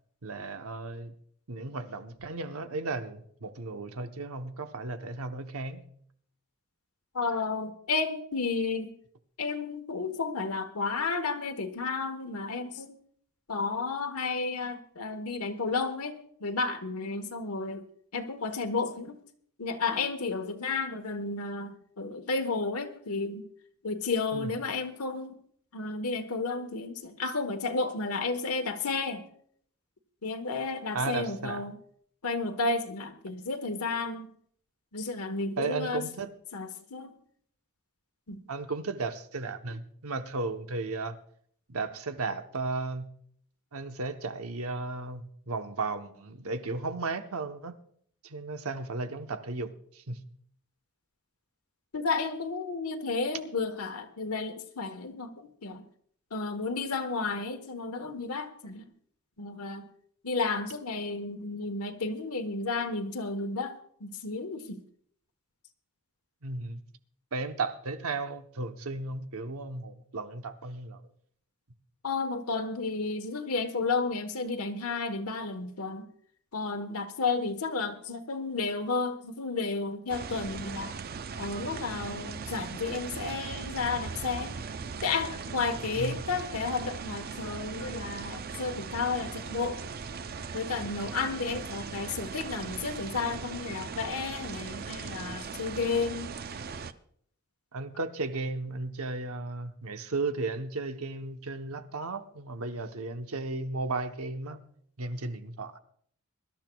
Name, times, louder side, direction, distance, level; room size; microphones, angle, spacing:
voice 1, 0.2-1.2 1.5-5.8 24.3-24.5 30.9-31.7 35.6-36.3 38.5-41.2 41.7-43.1 43.7-47.7 48.2-50.2 66.4-66.8 67.3-71.0 86.0-86.2 97.7-104.6 105.0-105.8, right 3 dB, 75° right, 0.9 m, -35 dB
voice 2, 7.1-8.9 9.4-12.9 13.5-17.8 18.1-19.2 19.6-23.4 23.8-25.4 25.7-29.2 30.2-31.7 32.2-34.3 34.9-36.0 36.5-37.1 38.3-38.4 51.9-55.9 56.3-58.8 59.4-59.9 60.2-63.7 64.0-64.8 72.0-76.1 76.5-80.9 81.4-84.5 85.0-89.8 90.5-96.3, left 4 dB, 85° left, 1.2 m, -32 dB
sound 1, 80.1-96.9, right 5 dB, 45° right, 0.4 m, -39 dB
23.5 x 12.5 x 2.3 m
head